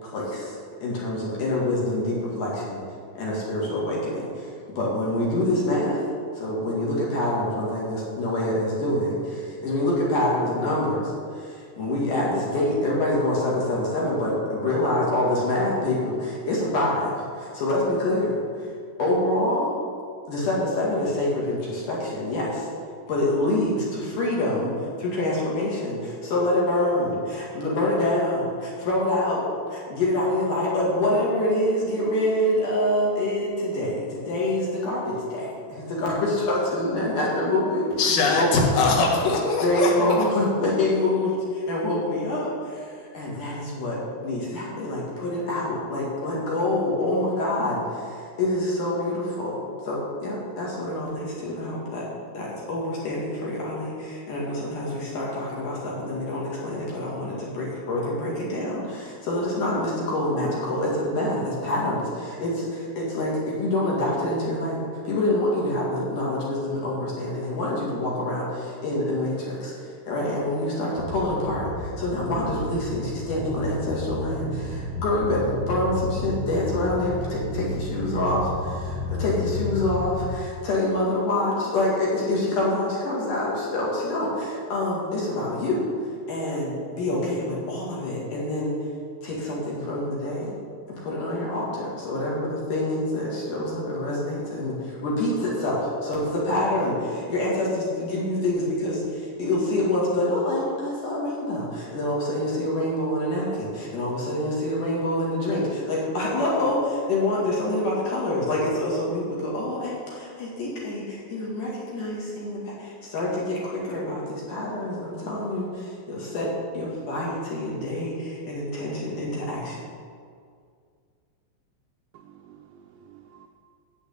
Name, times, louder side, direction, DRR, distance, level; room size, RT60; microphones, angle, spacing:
voice 1, 0.0-2.8 3.1-6.0 6.4-18.4 19.0-19.7 20.3-22.7 23.1-24.7 25.0-37.9 38.2-38.5 39.6-42.9 43.1-49.6 49.8-52.1 52.3-64.8 65.0-85.8 86.3-88.8 89.2-90.5 91.0-116.5 116.7-119.8, left 1 dB, 50° left, -5 dB, 3.1 m, -26 dB
voice 2, 38.0-40.3, left 3 dB, 75° left, 0 dB, 3.9 m, -22 dB
sound 1, 71.0-80.4, left 2 dB, 70° right, 2.1 m, -32 dB
voice 3, 122.1-123.5, right 9 dB, 90° right, 3 dB, 2.6 m, -51 dB
8.4 x 7.6 x 8.7 m, 2.1 s
omnidirectional pair, 5.9 m